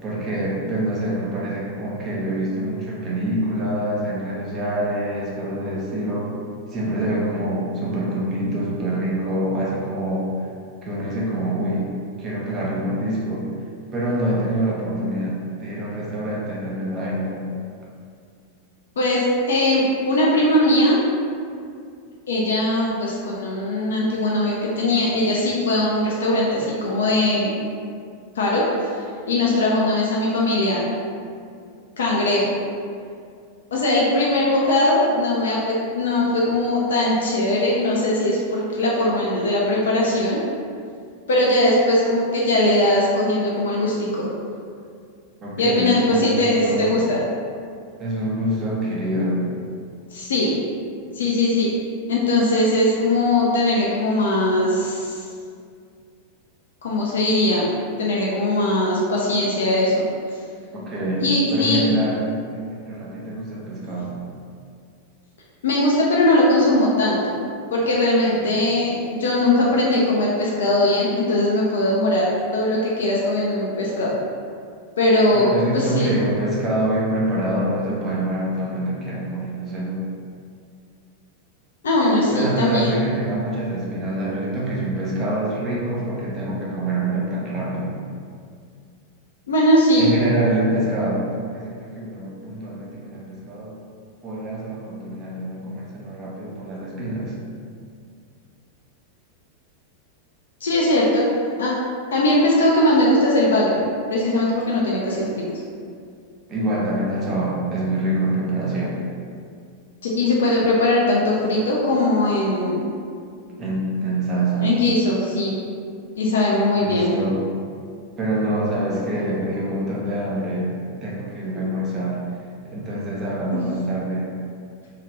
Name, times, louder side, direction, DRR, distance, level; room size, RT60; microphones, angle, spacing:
voice 1, 0.0-6.3 6.7-10.5 10.8-11.9 12.2-13.5 13.9-17.5 45.4-47.0 48.0-49.4 60.7-61.2 61.5-64.2 68.2-68.7 75.3-80.0 82.3-88.0 90.0-93.8 94.2-97.4 106.5-109.0 113.6-114.7 116.8-117.4 118.2-120.7 121.0-122.2 122.6-124.3, right 1 dB, 25° right, -5 dB, 0.7 m, -25 dB
voice 2, 19.0-21.0 22.3-27.6 28.4-28.6 28.9-30.8 32.0-32.6 33.7-40.4 41.3-44.3 45.6-47.2 50.1-50.6 51.1-51.7 52.1-55.3 56.8-57.7 58.0-60.0 61.2-61.8 65.6-67.4 67.7-74.1 75.0-76.1 81.8-83.0 89.5-90.1 100.6-101.2 101.6-101.7 102.1-105.5 110.0-112.9 114.6-115.5 116.2-117.1, left 1 dB, 65° left, -4 dB, 0.4 m, -20 dB
2.7 x 2.4 x 3.2 m, 2.3 s
figure-of-eight pair, 90°, 0 cm